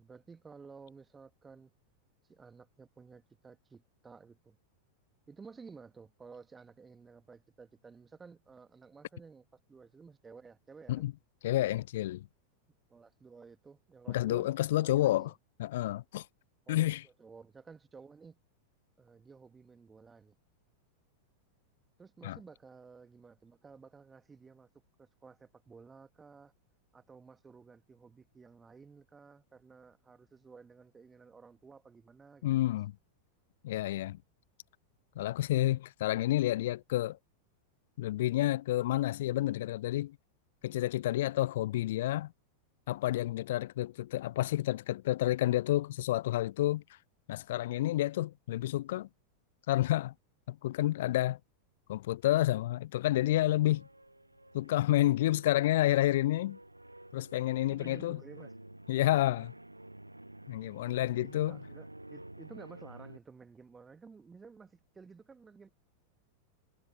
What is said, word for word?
Berarti kalau misalkan si anaknya punya cita-cita gitu, itu masih gimana tuh? Kalau si anaknya ingin menggapai cita-citanya, misalkan uh, anak mas kan yang kelas dua itu masih cewek ya, cewek ya? Cewek yang kecil. Kelas dua itu, yang kelas dua, kelas dua cowok. Heeh. Oh, cowok. Misalkan si cowok nih, uh, dia hobi main bola nih. Terus masih bakal gimana tuh? Bakal bakal ngasih dia masuk ke sekolah sepak bola kah? Atau mas suruh ganti hobi ke yang lain kah? Karena harus sesuai dengan keinginan orang tua apa gimana gitu? Hmm, ya ya. Kalau aku sih sekarang ini lihat dia ke lebihnya ke mana sih? Ya benar dikatakan tadi, ke cita-cita dia atau hobi dia, apa dia yang tertarik, apa sih ketertarikan dia tuh ke sesuatu hal itu. Nah sekarang ini dia tuh lebih suka karena aku kan ada komputer sama itu kan, jadi dia lebih suka main game sekarangnya akhir-akhir ini. Terus pengen ini pengen itu, ya main game online gitu. Itu nggak mas larang gitu main game online kan, misalnya masih kecil gitu kan main game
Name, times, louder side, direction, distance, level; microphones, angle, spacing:
voice 1, 0.0-1.7 2.3-4.6 5.3-11.1 12.9-14.5 14.8-15.3 16.7-18.4 19.0-20.4 22.0-24.7 25.0-26.5 26.9-32.7 57.7-58.5 61.2-65.7, right 5 dB, 15° right, 2.0 m, -54 dB
voice 2, 11.4-12.3 14.1-15.3 15.6-16.3 16.7-17.0 22.2-22.4 32.4-32.9 33.6-34.2 35.2-37.2 38.0-40.2 40.6-42.3 42.9-46.8 47.3-49.1 49.7-50.1 50.5-51.4 51.9-53.9 54.5-56.6 57.1-58.2 58.9-59.5 60.5-61.6, left 15 dB, 55° left, 0.4 m, -29 dB
sound 1, 53.1-63.2, right 1 dB, 85° right, 1.1 m, -51 dB
figure-of-eight pair, 90°, 0 cm